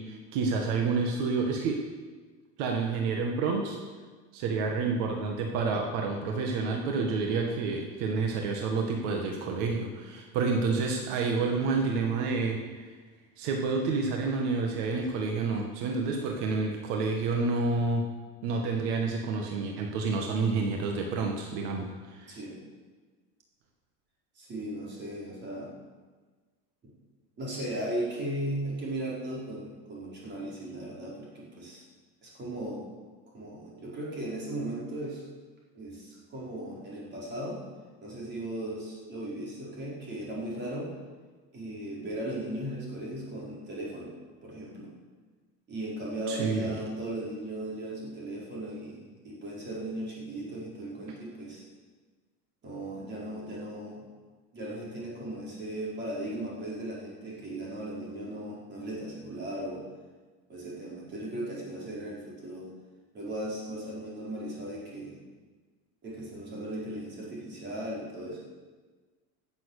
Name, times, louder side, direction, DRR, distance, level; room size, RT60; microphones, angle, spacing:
voice 1, 0.0-1.8 2.6-3.8 4.3-12.9 13.4-18.0 18.4-22.4 46.3-46.8, right 4 dB, 85° right, 1 dB, 1.9 m, -29 dB
voice 2, 24.3-25.7 27.4-31.8 32.2-32.8 33.3-35.2 35.7-37.6 38.0-40.9 41.5-44.1 44.4-44.9 45.7-51.6 52.6-54.1 54.5-59.8 60.5-62.7 63.1-65.2 66.0-68.4, right 1 dB, 30° right, -5 dB, 5.0 m, -37 dB
16.5 x 7.6 x 6.7 m, 1.4 s
cardioid pair, 150°, 34 cm